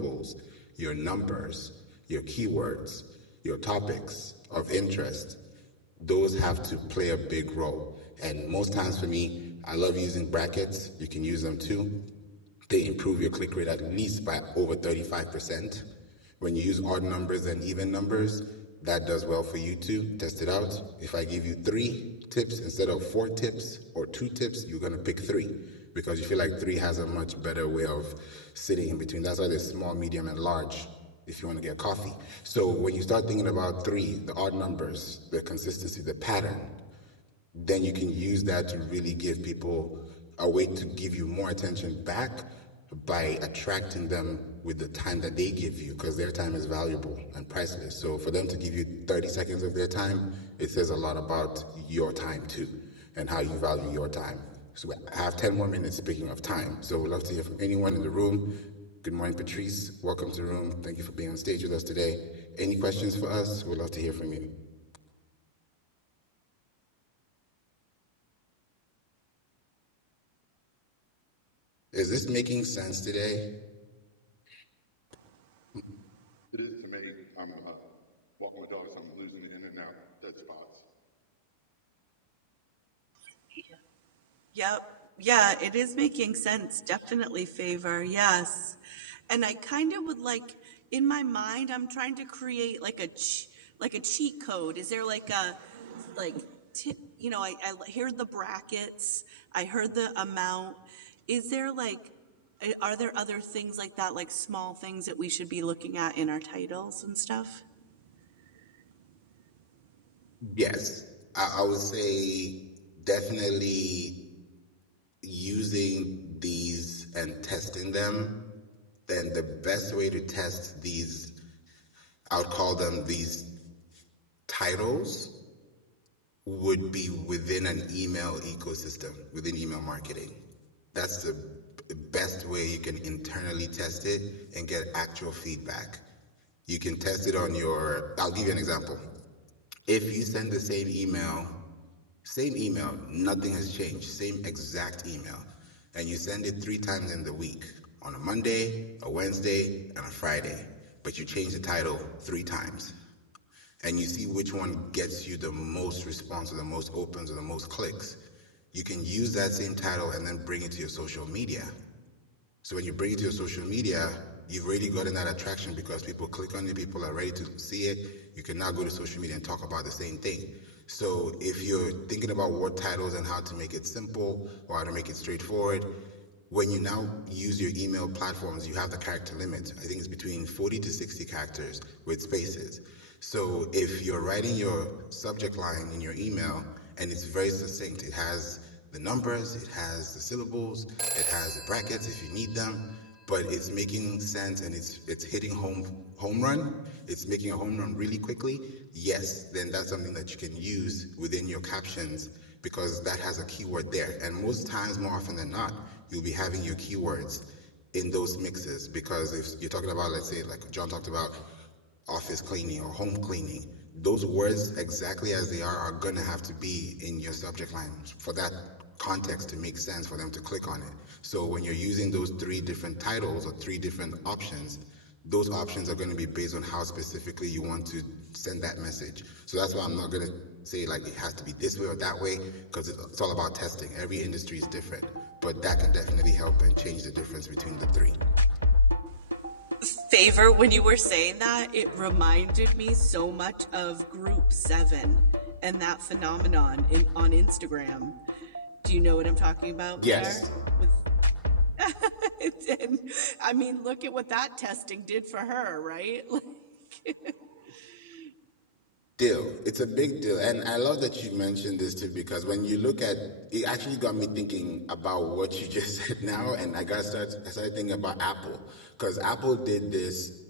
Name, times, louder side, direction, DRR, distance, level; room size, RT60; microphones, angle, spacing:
voice 1, 0.0-1.7 2.1-3.0 3.4-5.2 6.0-7.8 8.2-11.9 12.7-15.8 16.4-18.4 18.8-22.0 22.3-30.9 31.3-36.7 37.5-39.9 40.4-42.6 42.9-54.4 54.7-58.7 59.0-64.5 71.9-73.5 74.5-74.6 110.4-111.0 111.3-112.5 113.0-114.1 115.2-118.3 119.1-121.3 122.0-123.4 124.5-125.3 126.5-130.3 130.9-131.4 131.9-134.2 134.5-135.9 136.7-139.0 139.9-141.5 142.2-148.7 149.0-149.7 149.9-150.6 151.0-152.9 153.5-158.1 158.7-161.8 162.6-164.2 164.5-175.8 176.5-186.6 187.0-192.8 193.3-195.9 196.2-207.4 207.9-211.7 212.1-213.6 213.9-218.5 219.0-230.3 230.6-235.0 235.4-238.2 250.0-250.5 259.2-263.2 263.5-270.3, left 1 dB, 40° left, 2 dB, 3.2 m, -31 dB
voice 2, 76.5-77.8 78.4-79.9 80.2-80.8, equal, 85° left, 3 dB, 2.0 m, -41 dB
voice 3, 85.2-96.5 96.7-102.0 102.6-107.6 239.8-245.2 245.6-248.6 248.8-250.4 250.8-250.9 251.8-256.4 256.9-258.3, right 9 dB, 50° right, 12 dB, 0.7 m, -30 dB
Telephone, 191.0-193.5, right 4 dB, 5° right, 1.0 m, -36 dB
sound 1, 234.6-234.7 235.0-237.2 237.6-241.5 241.8-243.3 243.6-245.8 246.1-250.1 250.4-251.7, left 3 dB, 85° right, 0.8 m, -23 dB
22.5 x 14.0 x 9.9 m, 1.4 s
figure-of-eight pair, 90°, 0 cm